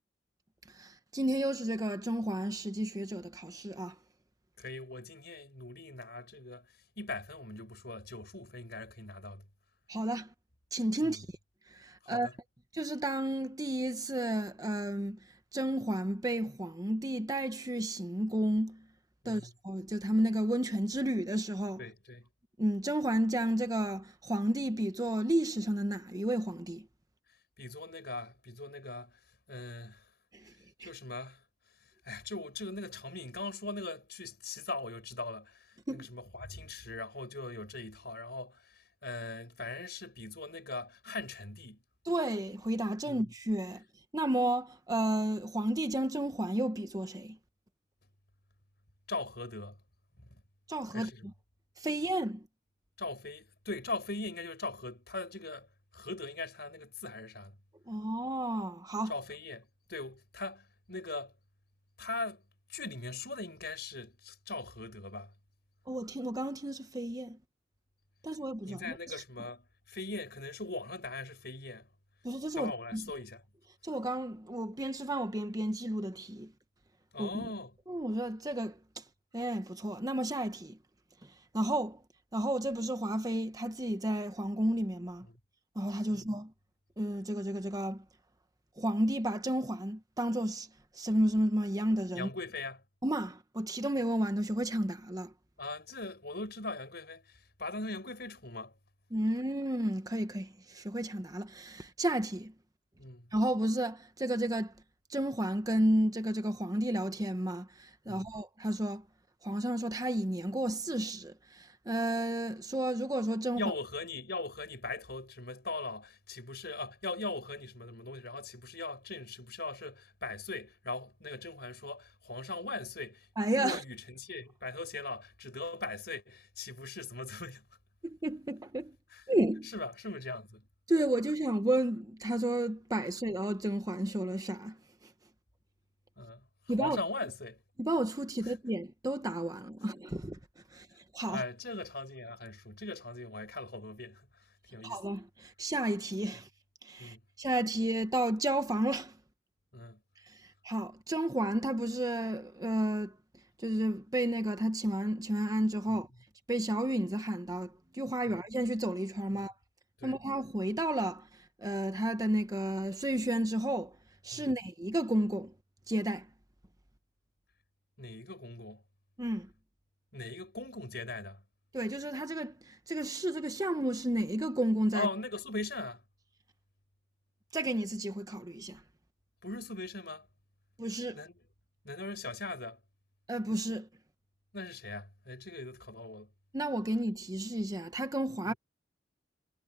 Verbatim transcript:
今天又是这个甄嬛实际学者的考试啊。可以，我今天努力拿这个一百分，我们就不说了，九十五分应该是可以拿到的。好的，请听嗯，题。呃，好的。就是当第一次，嗯、甄嬛被皇帝带去行宫的时嗯，候，就他们那个温泉之旅的时候，对对。嗯，甄嬛将这个皇帝比作历史上的哪一位皇帝？比作那个，比作那个，嗯、就什么，哎呀，这我这个那个场景，你刚刚说那个去洗澡，我就知道了，那个什么华清池，然后就有这一套，然后，嗯、反正是比作那个汉成帝。对，回答正嗯，确。那么，呃，皇帝将甄嬛又比作谁？赵合德赵合德、还是什么飞燕。赵飞？对，赵飞燕应该就是赵合，他的这个合德应该是他的那个字还是啥？哦，好。赵飞燕，对他那个他剧里面说的应该是赵合德吧？哦我听我刚刚听的是飞燕，但是我也不知道。你在那个什么飞燕，可能是网上答案是飞燕，不是，这是我，待会儿我来搜一下。就我刚我边吃饭我边边记录的题。我哦，嗯，我觉得这个，哎，不错。那么下一题，然后然后这不是华妃她自己在皇宫里面吗？然后她就嗯，说，嗯，这个这个这个皇帝把甄嬛当做是什么什么什么一样的人。杨贵妃啊。我妈，我题都没问完，都学会抢答了。啊，这我都知道杨贵妃，把她当成杨贵妃宠嘛。嗯，可以可以，学会抢答了。下一题，嗯然后不是这个这个甄嬛跟这个这个皇帝聊天嘛，然后嗯他说皇上说他已年过四十，呃，说如果说甄要嬛我和你要我和你白头什么到老，岂不是啊？要要我和你什么什么东西？然后岂不是要朕岂不是要是百岁？然后那个甄嬛说：“皇上万岁！哎呀，若与臣妾白头偕老，只得百岁，岂不是怎么怎么样？是吧？是不是这样子？对，我就想问，他说百岁，然后甄嬛说了啥？嗯，皇你把我上万岁！你把我出题的点都答完了。好，哎，这个场景也很熟，这个场景我还看了好多遍，挺有意思的。好的，下一题，嗯下一题到交房了。嗯好，甄嬛她不是呃，就是被那个她请完请完安之后，嗯被小允子喊到御花园儿嗯先去走了一圈儿吗？嗯，那么对。她回到了呃她的那个碎轩之后，是嗯，哪一个公公接待？哪一个公公？嗯，哪一个公公接待的？对，就是他这个这个事这个项目是哪一个公公在？哦，那个苏培盛啊。再给你一次机会考虑一下。不是苏培盛吗？不是，难难道是小夏子？呃，不是。那是谁啊？哎，这个都考到我了。那我给你提示一下，他跟华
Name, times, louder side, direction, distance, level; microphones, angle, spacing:
voice 1, 0.7-3.9 9.9-10.3 10.7-11.3 11.7-12.3 12.7-15.2 15.5-18.8 19.2-21.8 22.6-26.9 30.3-30.5 30.8-30.9 35.9-36.1 42.0-43.8 44.1-47.4 50.7-51.1 51.8-52.5 57.9-59.1 65.9-67.4 68.2-69.2 72.2-73.0 73.8-76.5 77.2-77.5 77.9-79.0 79.3-80.8 81.5-82.0 82.3-85.3 85.7-86.5 87.0-88.0 88.8-90.7 90.9-92.3 93.0-95.3 99.1-102.5 103.3-104.7 105.1-109.0 109.4-113.6 123.4-123.8 128.0-129.0 129.3-129.7 130.9-134.8 135.0-135.1 136.7-137.0 137.8-140.4 140.7-140.9 141.1-141.4 144.8-146.5 146.8-149.1 150.3-153.2 153.6-156.1 156.5-159.5 160.0-164.0 164.2-165.5 165.9-166.3 169.2-169.5 171.7-175.1 177.5-178.8 180.8-181.2 183.3-183.9 186.5-188.5, right 1 dB, 20° right, 1.1 m, -32 dB
voice 2, 4.6-6.7 7.0-9.4 11.0-11.2 12.0-12.3 19.2-19.5 21.8-22.3 27.6-29.2 29.5-30.1 30.8-31.4 32.0-41.8 43.1-43.3 49.1-49.8 50.2-50.4 50.9-51.3 53.0-55.7 55.9-57.6 59.1-61.3 62.0-62.4 62.7-65.3 68.6-71.9 72.5-73.4 77.1-77.7 85.2-85.4 86.1-86.3 92.1-92.8 95.6-98.7 103.0-103.3 108.1-108.3 113.6-127.6 129.1-129.2 129.6-130.7 136.2-137.6 141.3-144.4 144.7-145.0 147.0-147.2 149.7-150.0 155.9-156.0 158.3-158.4 160.0-160.2 164.3-164.5 168.0-168.8 170.1-171.4 174.9-176.0 179.4-180.3 181.1-181.3 181.8-182.8 184.5-186.3 188.5-188.6, left 3 dB, 60° left, 7.4 m, -40 dB
head